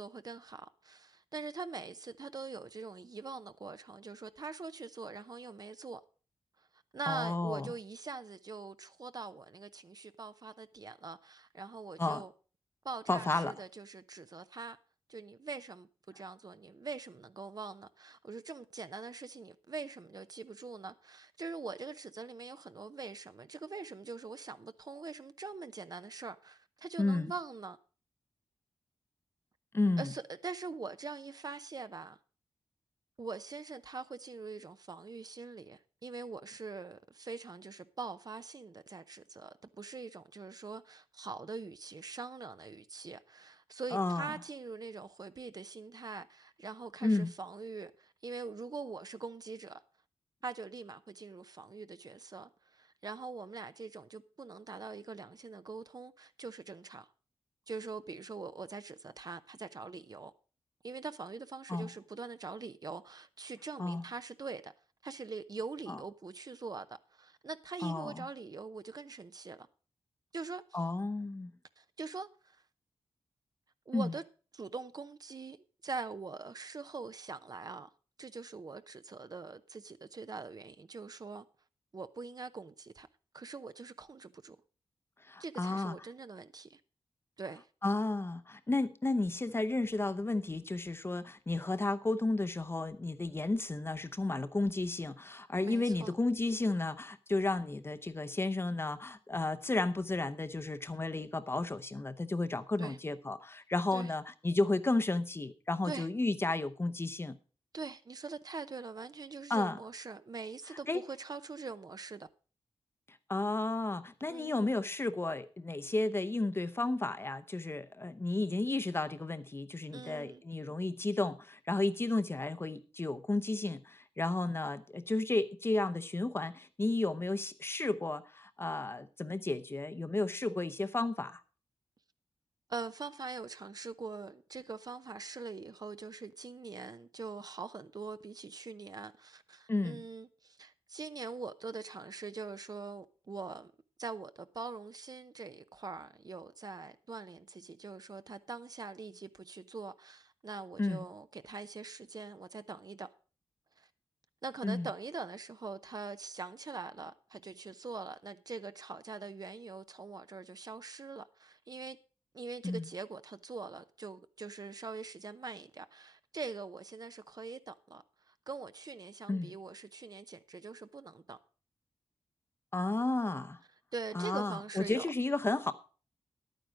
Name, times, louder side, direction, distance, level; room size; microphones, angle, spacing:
voice 1, 0.0-6.0 6.6-6.7 6.9-12.3 12.8-14.8 15.1-27.8 30.0-32.2 33.2-49.8 50.4-57.1 57.7-60.3 60.8-64.7 65.0-69.7 70.3-70.8 71.8-72.6 73.9-74.2 74.5-75.6 75.8-77.9 78.2-81.4 81.9-83.1 83.3-84.6 85.4-86.8 87.4-87.7 95.6-96.1 102.8-103.0 103.9-104.1 105.8-106.1 107.7-112.3 114.3-114.7 119.9-120.4 132.7-143.7 144.0-153.1 153.8-153.9 154.4-162.0 162.3-171.4 173.9-175.0, right 4 dB, 40° right, 0.7 m, -43 dB
voice 2, 7.1-7.7 12.0-12.2 13.1-13.5 27.0-27.3 29.7-30.1 43.9-44.3 47.0-47.3 61.7-61.9 63.8-64.0 65.9-66.0 67.8-68.2 70.7-71.5 73.9-74.1 85.2-86.0 87.8-107.4 109.5-109.8 110.9-111.0 113.1-131.4 139.7-140.0 150.8-151.0 154.6-154.9 162.6-162.9 169.3-169.5 172.7-173.6 174.1-175.7, left 2 dB, 25° left, 0.7 m, -33 dB
11.0 x 9.2 x 5.1 m
wide cardioid pair, 110°, 10 cm